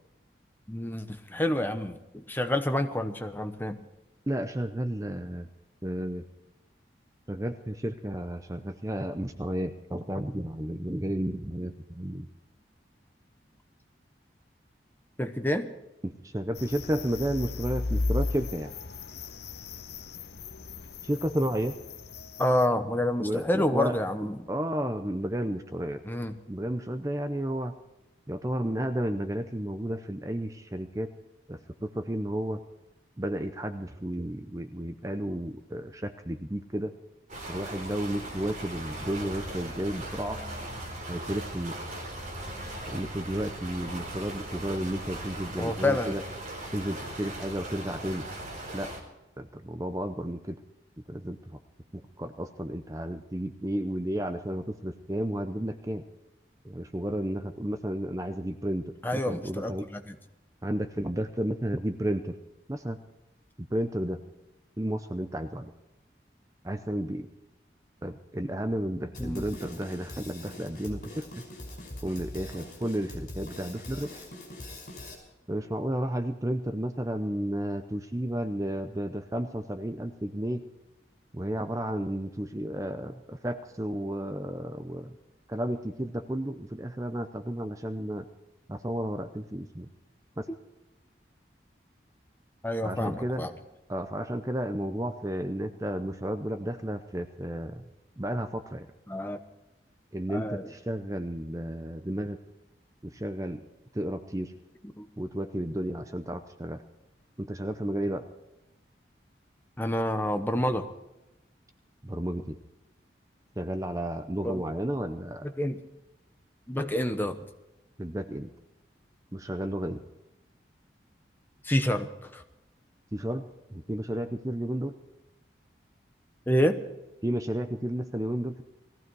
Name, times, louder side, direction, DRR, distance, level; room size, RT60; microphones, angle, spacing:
voice 1, 0.7-3.8 15.2-15.7 22.4-24.4 26.1-26.4 45.6-46.1 59.0-60.2 69.2-69.4 92.6-93.5 99.1-99.4 100.3-100.6 105.0-105.1 109.8-110.9 114.4-114.6 115.4-115.8 116.7-117.5 121.6-122.4 126.5-126.8, left 1 dB, 10° left, 7 dB, 0.9 m, -28 dB
voice 2, 4.3-5.5 5.8-6.2 7.3-12.3 16.0-18.7 21.0-21.7 23.2-26.0 26.5-27.7 28.3-31.1 31.5-32.6 33.2-36.9 37.5-40.4 41.1-41.8 42.9-46.2 46.7-48.3 48.7-48.9 49.4-50.6 51.1-51.6 51.9-56.0 56.6-58.8 59.1-59.9 60.6-62.3 62.7-63.0 63.7-64.2 64.8-65.7 66.6-67.3 68.0-71.2 72.0-74.3 75.5-80.6 81.3-85.1 85.5-88.3 88.7-89.9 90.4-90.5 92.8-93.4 93.9-97.8 98.2-98.9 100.1-102.4 103.0-103.6 103.9-104.5 105.2-106.8 107.4-108.2 112.0-112.6 113.6-115.4 118.0-118.5 119.3-120.0 123.1-124.9 127.2-128.6, right 1 dB, 20° right, 8 dB, 0.6 m, -32 dB
sound 1, 16.6-22.6, left 3 dB, 65° left, 0.8 m, -35 dB
sound 2, 37.3-49.0, right 1 dB, 40° right, 3.9 m, -39 dB
Drum kit, 69.1-75.1, left 1 dB, 50° left, 5.6 m, -42 dB
20.5 x 15.0 x 4.7 m, 0.99 s
head